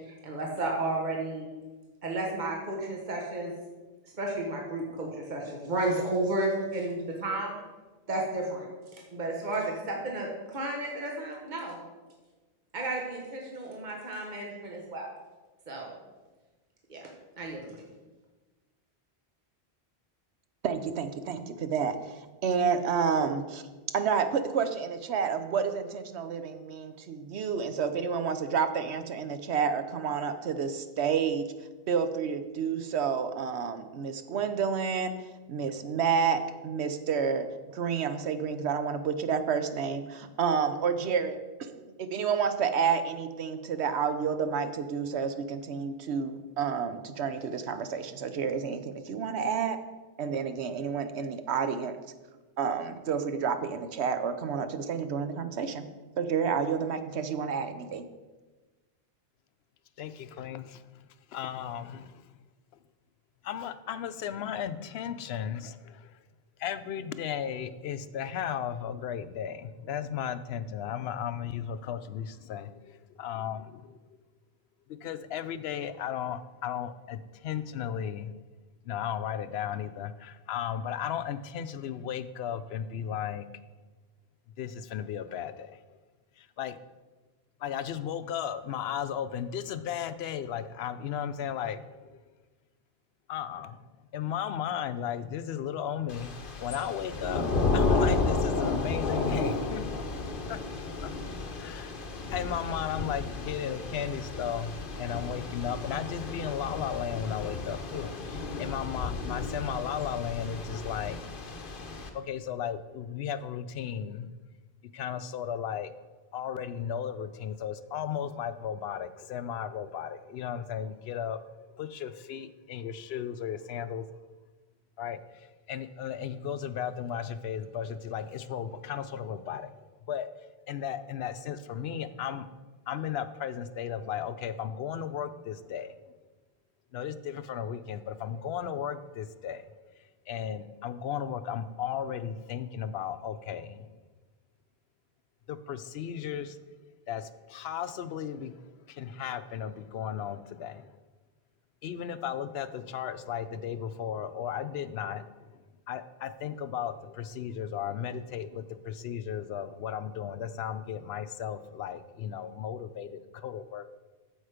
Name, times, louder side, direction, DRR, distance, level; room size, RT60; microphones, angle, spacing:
voice 1, 0.1-1.5 2.0-3.5 4.2-7.5 8.1-8.7 9.1-11.8 12.7-15.1 15.7-15.9 16.9-17.1 17.4-17.8, right 2 dB, 45° right, 0 dB, 1.5 m, -32 dB
voice 2, 20.6-22.1 22.4-23.6 23.9-31.5 31.9-35.2 35.5-37.5 37.7-49.8 50.2-52.0 52.6-55.8 56.2-58.0, right 6 dB, 80° right, 9 dB, 1.0 m, -30 dB
voice 3, 60.0-60.8 61.3-62.3 63.4-66.2 66.6-74.0 74.9-78.3 78.8-83.5 84.6-85.8 86.4-86.8 87.6-91.9 93.3-93.8 94.1-99.9 100.5-100.6 101.0-101.1 101.6-101.9 102.3-111.5 112.1-114.3 114.9-115.9 116.3-121.4 121.8-124.1 125.0-130.3 130.7-132.5 132.9-136.0 136.9-139.7 140.3-143.9 145.5-146.6 147.1-150.9 151.8-155.4 155.9-163.8, left 9 dB, 70° left, 12 dB, 0.8 m, -35 dB
Thunder / Rain, 96.1-112.1, left 3 dB, 55° left, 1.1 m, -32 dB
9.1 x 7.2 x 5.0 m, 1.2 s
omnidirectional pair, 1.1 m